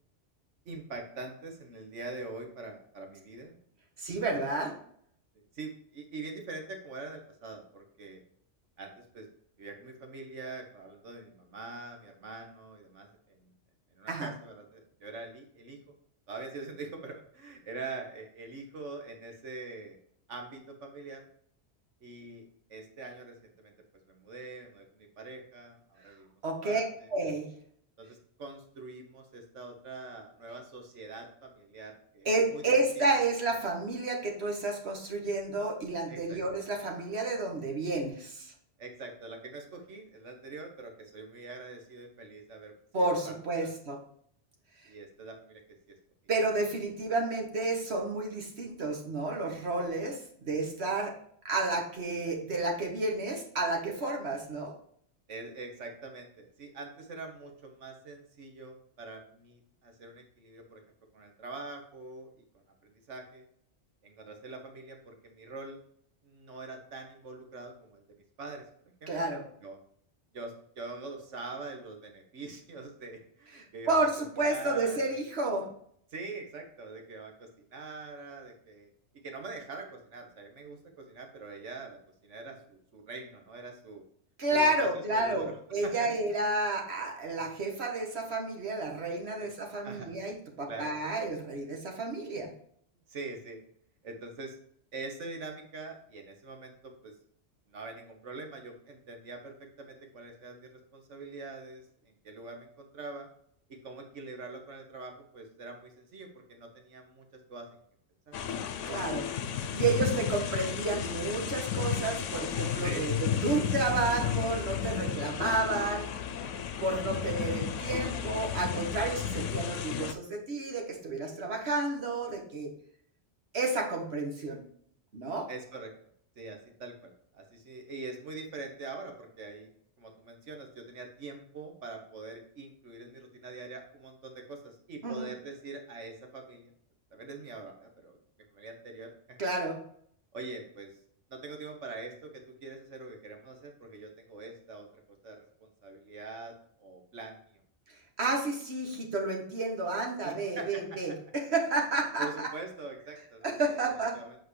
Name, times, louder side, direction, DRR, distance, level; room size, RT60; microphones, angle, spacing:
voice 1, 0.6-3.6 5.3-8.2 8.8-9.3 9.6-13.5 13.9-15.8 16.3-20.0 20.3-21.2 22.0-23.7 24.1-27.1 28.0-32.6 33.0-33.1 36.1-36.4 38.8-42.7 43.0-43.7 44.8-45.6 49.8-49.9 55.3-60.8 61.1-62.4 62.8-63.4 64.0-65.8 66.2-68.0 68.4-68.6 69.0-69.1 69.6-69.8 70.3-74.1 74.5-75.2 76.1-78.9 79.2-84.0 84.5-85.5 85.8-86.1 87.3-87.4 89.4-89.5 89.8-90.1 90.7-91.0 93.1-93.6 94.0-94.6 94.9-97.1 97.7-103.3 103.8-107.7 108.3-108.4 109.2-109.3 109.6-110.0 112.8-113.1 116.5-116.7 119.1-119.3 122.3-122.4 125.5-125.9 126.4-129.7 130.0-136.7 137.1-138.2 138.5-139.4 140.3-140.9 141.3-147.6 150.2-151.2 152.2-153.8 154.1-154.4, right 3 dB, 80° right, 3 dB, 1.6 m, -44 dB
voice 2, 4.0-4.7 14.1-14.3 26.4-26.8 27.1-27.5 32.2-38.5 42.9-44.0 46.3-51.1 51.4-54.7 69.1-69.4 73.9-75.7 84.4-92.5 108.9-109.2 109.7-116.1 116.8-122.7 123.5-124.6 125.1-125.5 135.0-135.3 139.4-139.8 148.2-152.5 153.4-154.2, right 2 dB, 60° right, 1 dB, 1.5 m, -31 dB
sound 1, 108.3-120.1, left 8 dB, 85° left, 0.9 m, -33 dB
8.1 x 4.5 x 3.2 m, 0.64 s
omnidirectional pair, 1.2 m